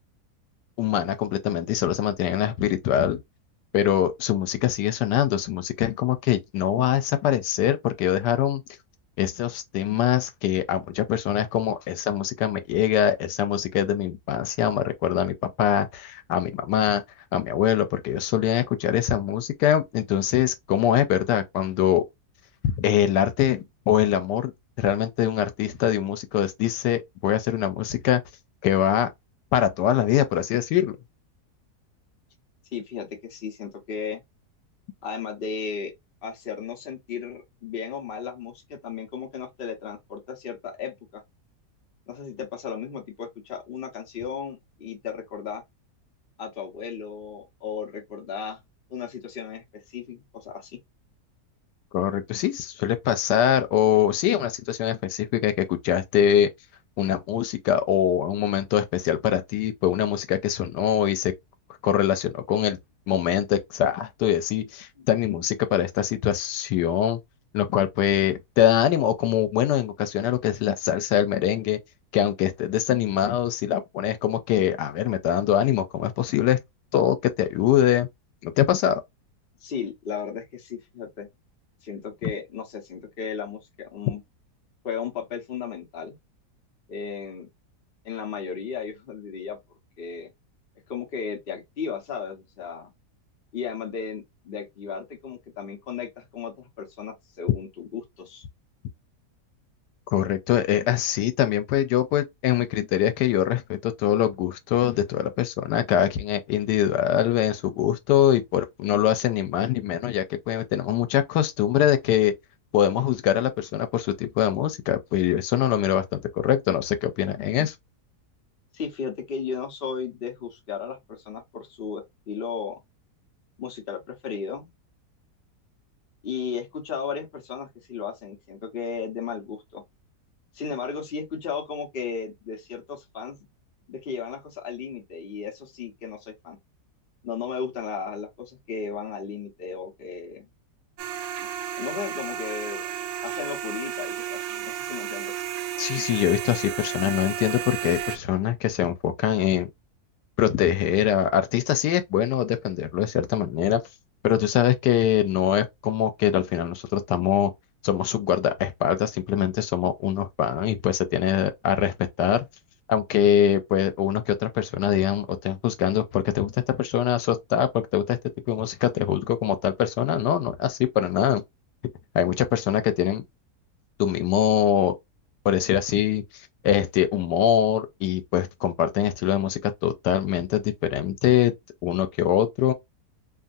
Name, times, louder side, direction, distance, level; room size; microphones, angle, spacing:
voice 1, 0.8-3.2 3.7-8.6 9.2-17.0 17.3-22.0 22.6-24.5 24.8-28.2 28.6-29.1 29.5-31.0 51.9-56.5 57.0-61.3 61.8-62.8 63.1-67.2 67.5-71.8 72.1-76.6 76.9-78.1 78.4-79.0 100.1-112.3 112.7-117.7 145.8-149.7 150.4-153.8 154.2-157.5 157.8-162.4 162.9-168.2 168.5-171.4 172.1-173.2 174.0-175.0 175.4-176.2 176.6-181.5 181.8-182.7, left 11 dB, 90° left, 1.2 m, -23 dB
voice 2, 32.7-34.2 35.0-35.9 36.2-40.9 42.1-45.6 46.4-48.6 48.9-50.8 65.0-65.1 79.6-81.3 81.8-84.2 84.8-86.2 86.9-87.5 88.0-89.6 90.0-90.3 90.9-92.9 93.5-98.4 118.7-122.8 123.6-124.7 126.2-129.8 130.5-133.5 133.9-136.6 137.2-140.5 141.8-142.8 143.2-145.4, left 6 dB, 45° left, 0.9 m, -35 dB
sound 1, 141.0-148.2, right 10 dB, 80° right, 1.1 m, -33 dB
2.7 x 2.4 x 2.5 m
omnidirectional pair, 1.8 m